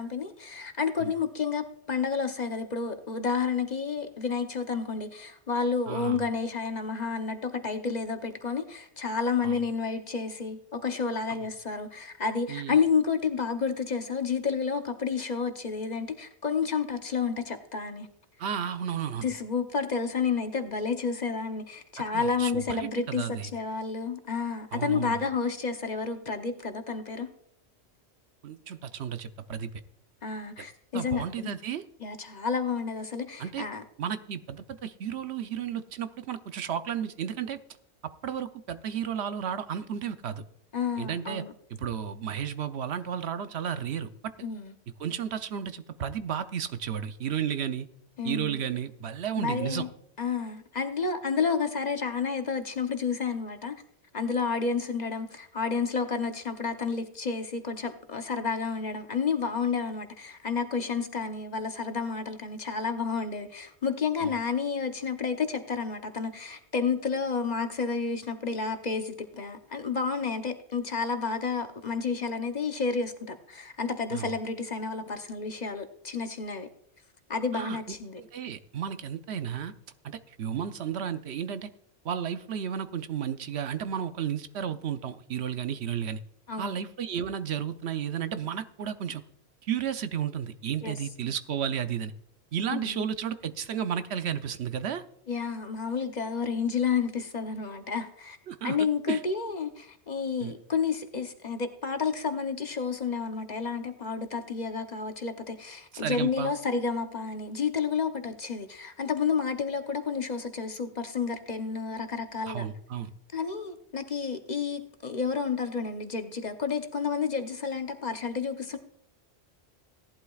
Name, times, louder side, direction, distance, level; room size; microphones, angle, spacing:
voice 1, 0.0-18.1 19.2-27.3 30.2-31.5 32.0-33.8 40.7-41.5 44.4-44.7 48.2-48.6 49.4-49.9 50.2-53.7 54.1-76.7 77.3-78.2 86.5-86.7 90.8-91.0 92.7-93.1 95.3-98.4 98.6-112.7 113.3-118.8, left 5 dB, 45° left, 0.9 m, -30 dB
voice 2, 5.9-6.2 9.4-9.6 11.3-11.5 12.5-12.8 18.4-19.3 22.1-23.5 24.7-25.3 28.4-29.7 30.6-30.7 30.9-31.8 33.4-33.6 34.0-37.6 38.0-40.4 41.0-41.4 41.7-44.1 45.0-47.9 48.2-49.8 64.2-64.3 74.1-74.3 77.5-77.8 78.2-79.7 80.0-81.7 82.0-86.2 86.6-89.2 89.6-92.1 92.5-95.0 98.5-98.8 99.1-99.2 100.4-100.6 105.9-106.5 112.5-113.1, right 8 dB, 80° right, 1.0 m, -33 dB
17.5 x 11.5 x 2.4 m
omnidirectional pair, 1.1 m